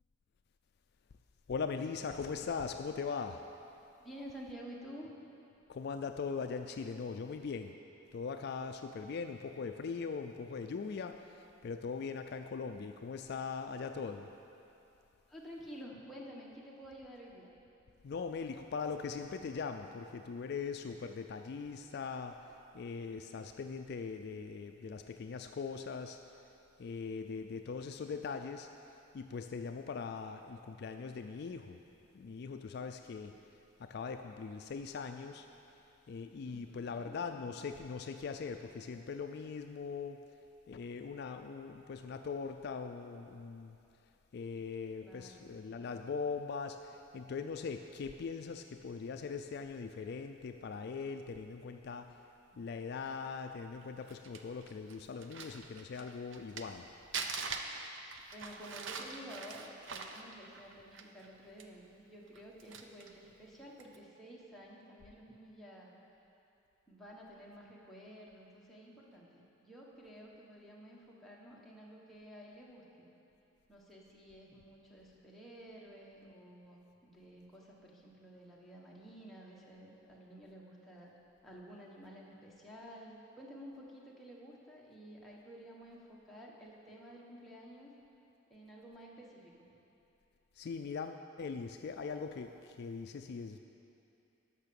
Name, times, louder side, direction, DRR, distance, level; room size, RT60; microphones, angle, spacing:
voice 1, 1.5-3.4 5.7-7.7 8.1-14.3 18.0-22.4 22.7-26.2 26.8-28.7 29.1-31.8 32.1-33.4 33.8-35.5 36.1-40.2 40.7-43.8 44.3-52.2 52.6-56.9 57.5-57.6 90.6-93.6, left 5 dB, 55° left, 6 dB, 0.3 m, -41 dB
voice 2, 4.0-5.1 15.3-17.5 36.5-37.1 45.0-45.5 58.3-65.9 66.9-73.1 73.7-81.1 81.4-87.9 88.5-89.5, equal, ahead, -5 dB, 1.3 m, -52 dB
Crumpling crinkling, 53.8-56.8 57.1-61.3 61.6-61.7 62.3-63.2 63.7-64.0, right 5 dB, 65° right, 0.7 m, -43 dB
12.5 x 5.7 x 6.9 m, 2.8 s
head